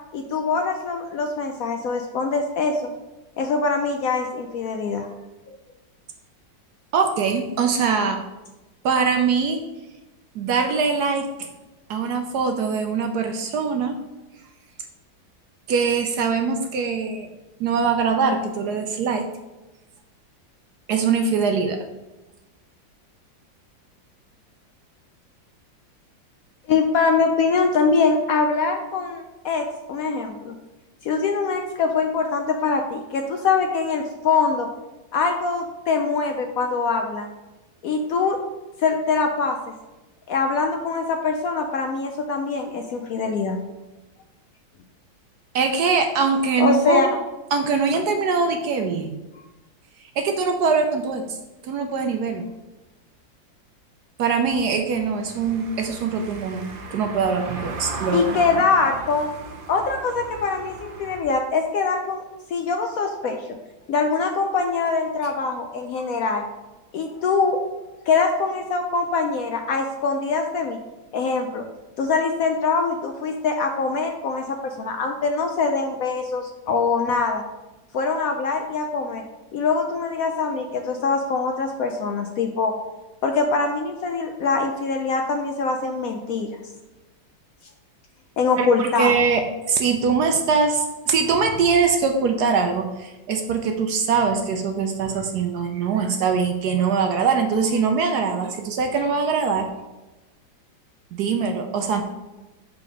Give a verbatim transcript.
y tú borras lo- los mensajes o escondes eso, eso para mí ya es infidelidad. Ok, o sea, para mí, darle like a una foto de una persona que sabemos que no me va a agradar que tú le des like, es una infidelidad. Y para mi opinión también, hablar con ex, un ejemplo. Si tú tienes un ex que fue importante para ti, que tú sabes que en el fondo algo te mueve cuando hablan, y tú se- te la pases hablando con esa persona, para mí eso también es infidelidad. Es que aunque O sea, no, aunque no hayan terminado de qué bien, es que tú no puedes hablar con tu ex, tú no lo puedes ni verlo. Para mí es que no, es un, eso es un rotundo no. Tú no puedes hablar con tu ex, y luego. quedar con... Otra cosa que para mí es infidelidad es quedar con... Si yo sospecho de alguna compañera del trabajo en general y tú quedas con esa compañera a escondidas de mí, ejemplo, tú saliste del trabajo y tú fuiste a comer con esa persona, aunque no se den besos o nada, fueron a hablar y a comer, y luego tú me digas a mí que tú estabas con otras personas, tipo, porque para mí la infidel- la infidelidad también se basa en mentiras, en ocultar. Porque si tú me estás, si tú me tienes que ocultar algo, es porque tú sabes que eso que estás haciendo no está bien, que no me va a agradar. Entonces, si no me agrada, si tú sabes que no me va a agradar, dímelo. O sea,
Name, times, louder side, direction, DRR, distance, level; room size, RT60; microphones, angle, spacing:
voice 1, 0.1-2.8 3.4-5.1 5.5-5.6 26.7-30.5 31.0-34.7 35.1-37.3 37.8-38.4 38.8-39.6 40.3-43.6 46.6-47.1 58.1-59.3 59.7-62.2 62.5-63.4 63.9-66.4 66.9-67.6 68.1-70.8 71.1-71.7 72.0-77.4 77.9-79.2 79.5-82.7 83.2-86.6 88.4-89.1, left 4 dB, 75° left, 4 dB, 0.8 m, -23 dB
voice 2, 6.9-8.2 8.8-9.6 10.3-11.5 11.9-14.0 15.7-17.3 17.6-19.3 20.9-21.8 45.5-47.1 47.5-49.2 50.2-51.2 51.6-52.4 54.2-56.6 56.9-58.2 88.6-89.4 89.7-99.7 101.1-102.0, right 5 dB, 70° right, 5 dB, 1.0 m, -22 dB
Car passing by / Engine, 54.5-61.2, right 3 dB, 85° right, 0.4 m, -37 dB
5.1 x 4.7 x 5.1 m, 1.1 s
omnidirectional pair, 2.0 m